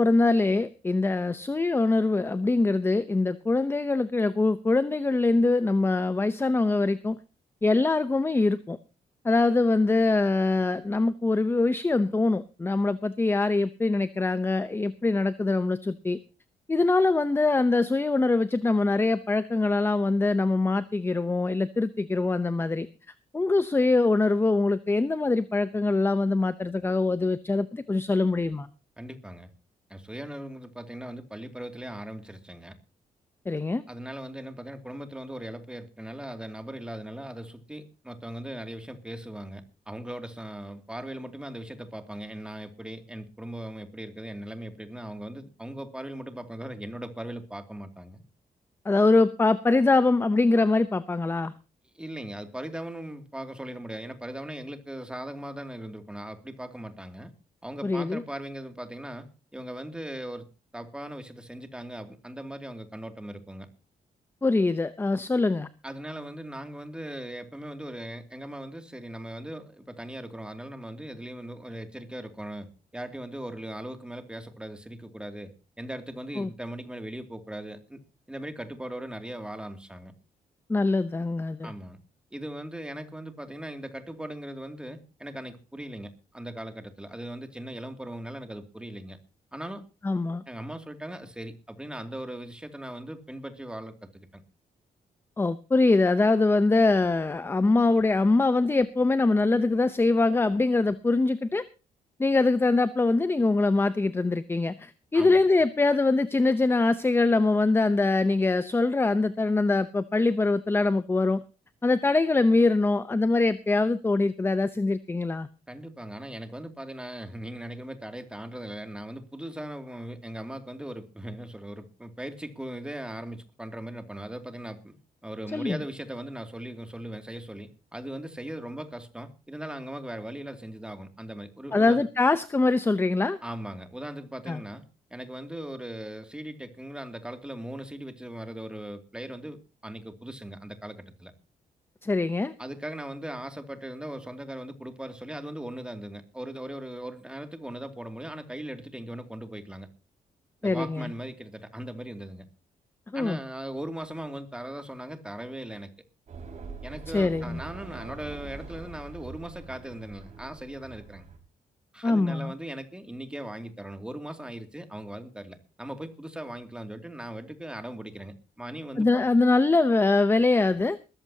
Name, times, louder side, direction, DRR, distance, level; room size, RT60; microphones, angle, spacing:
voice 1, 0.0-7.2 7.6-8.8 9.2-16.2 16.7-22.9 23.3-28.7 33.5-33.8 48.8-51.5 57.8-58.2 64.4-65.7 76.4-76.5 80.7-81.7 90.0-90.4 95.4-101.6 102.2-111.4 111.8-115.5 125.5-125.8 131.7-133.4 134.5-134.6 142.0-142.5 150.6-151.1 153.1-153.4 157.1-157.6 162.0-162.5 169.0-171.0, left 3 dB, 15° left, 13 dB, 0.7 m, -23 dB
voice 2, 29.0-29.5 29.9-32.8 33.9-48.2 51.9-57.3 57.6-59.3 59.5-60.5 60.7-63.7 65.8-78.0 78.3-80.1 81.6-82.0 82.3-89.2 89.5-89.8 90.5-94.4 105.1-105.4 115.7-125.0 125.2-132.0 133.4-134.8 135.1-141.3 142.6-149.9 150.6-152.5 153.1-155.9 156.8-161.3 161.9-169.2, right 1 dB, 5° right, 7 dB, 2.5 m, -39 dB
sound 1, 156.3-161.4, right 4 dB, 50° right, 5.5 m, -43 dB
20.5 x 14.5 x 2.8 m, 0.32 s
cardioid pair, 120°, 15 cm